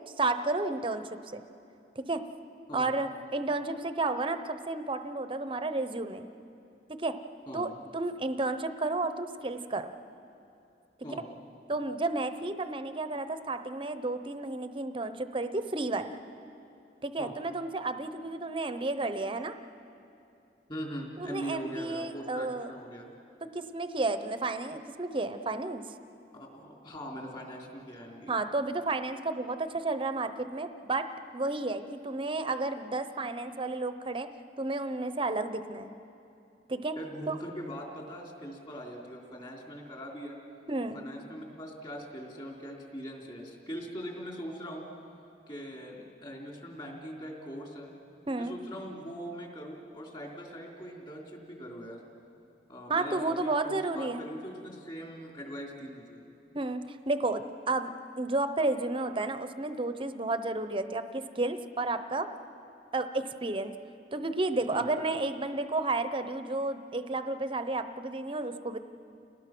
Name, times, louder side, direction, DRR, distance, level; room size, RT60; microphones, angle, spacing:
voice 1, 0.2-1.4 2.0-2.2 2.7-6.2 6.9-7.2 7.5-9.9 11.1-11.2 11.7-16.2 17.0-19.5 21.2-22.7 23.5-25.8 28.3-31.1 31.3-34.3 34.6-35.9 36.7-36.9 37.3-37.4 40.7-41.0 48.3-48.6 52.9-54.2 56.5-62.3 62.9-63.7 64.1-68.8, right 2 dB, 30° right, 10 dB, 0.8 m, -32 dB
voice 2, 20.7-23.1 26.5-28.4 37.0-40.4 40.9-44.9 45.5-47.9 48.4-52.0 52.7-56.2 64.7-64.9, equal, 30° left, -1 dB, 3.5 m, -41 dB
29.5 x 19.0 x 6.1 m, 2.6 s
head